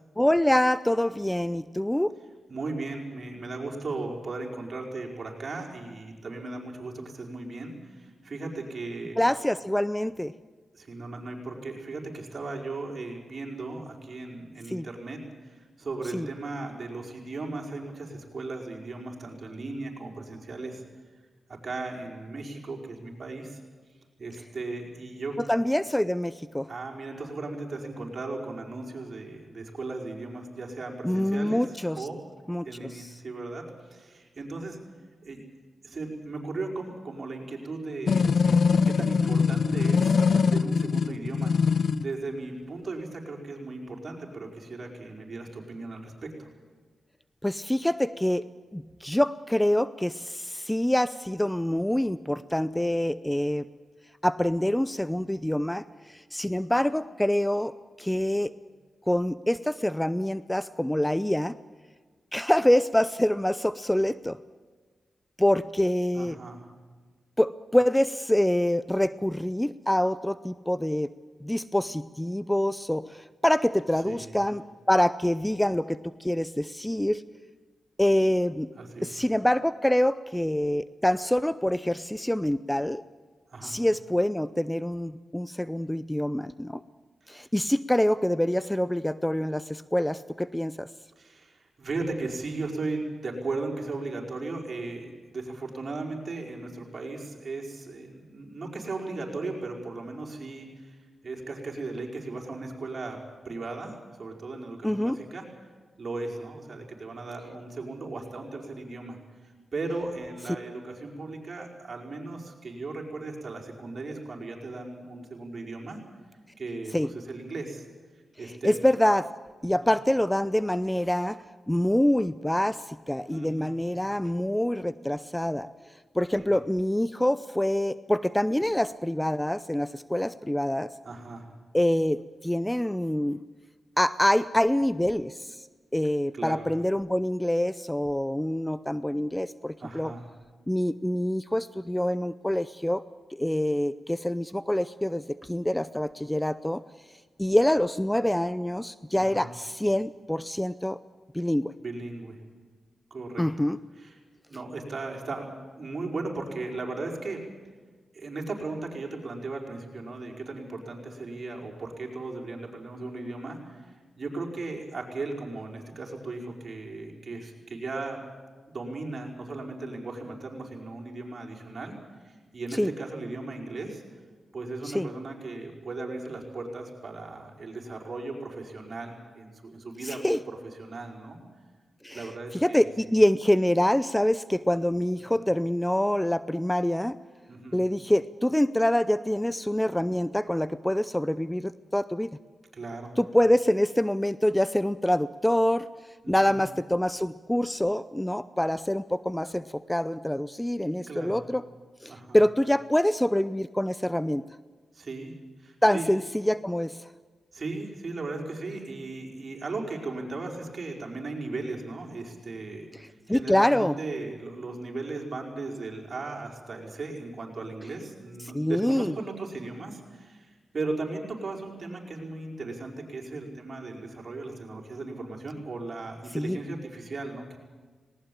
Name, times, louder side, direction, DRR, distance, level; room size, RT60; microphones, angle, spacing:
voice 1, 0.2-2.1 9.2-10.3 14.7-14.9 16.1-16.3 25.4-26.7 31.0-32.1 32.5-32.7 33.0-33.1 47.4-48.4 48.7-53.7 54.2-58.5 59.1-61.6 62.3-64.4 65.4-66.4 67.4-71.1 71.4-77.2 78.0-78.7 79.0-83.0 83.6-86.8 87.3-90.9 104.8-105.2 116.9-117.1 118.4-119.3 119.6-125.7 126.1-130.9 131.7-133.4 134.0-135.6 135.9-140.1 140.7-143.0 143.3-146.8 147.4-151.0 151.3-151.7 153.4-153.8 172.7-172.9 174.8-175.1 180.0-180.4 182.0-187.2 187.7-192.3 193.2-195.9 196.3-201.6 202.0-204.4 205.8-207.0 212.9-214.0 218.5-219.1 226.3-226.6, left 1 dB, 10° left, 16 dB, 0.5 m, -26 dB
voice 2, 2.5-9.2 10.7-15.2 15.5-20.8 21.6-23.6 24.2-25.3 26.7-31.6 32.0-32.2 32.6-34.8 35.2-35.4 35.8-41.5 42.0-46.5 66.1-66.6 74.0-74.3 78.8-79.1 83.5-83.8 87.2-87.4 91.2-101.0 101.2-103.2 103.4-103.9 104.2-105.4 106.0-109.2 109.7-116.0 116.6-116.9 117.3-117.8 118.4-118.7 119.8-119.9 123.3-123.9 124.2-124.3 126.3-126.6 131.0-131.5 136.3-136.7 139.8-140.2 149.1-149.5 151.8-152.4 153.1-153.4 154.0-154.1 154.5-157.4 158.1-168.2 168.7-171.9 172.2-174.0 174.5-180.2 180.8-181.4 182.1-182.8 185.3-185.5 187.5-187.8 192.7-193.2 196.2-196.6 201.1-201.4 202.1-202.4 204.9-205.3 205.6-206.1 207.5-227.6, right 3 dB, 55° right, -1 dB, 5.0 m, -37 dB
sound 1, 38.1-42.1, left 5 dB, 65° left, 0.5 m, -22 dB
19.5 x 19.0 x 8.6 m, 1.4 s
cardioid pair, 65°, 0 cm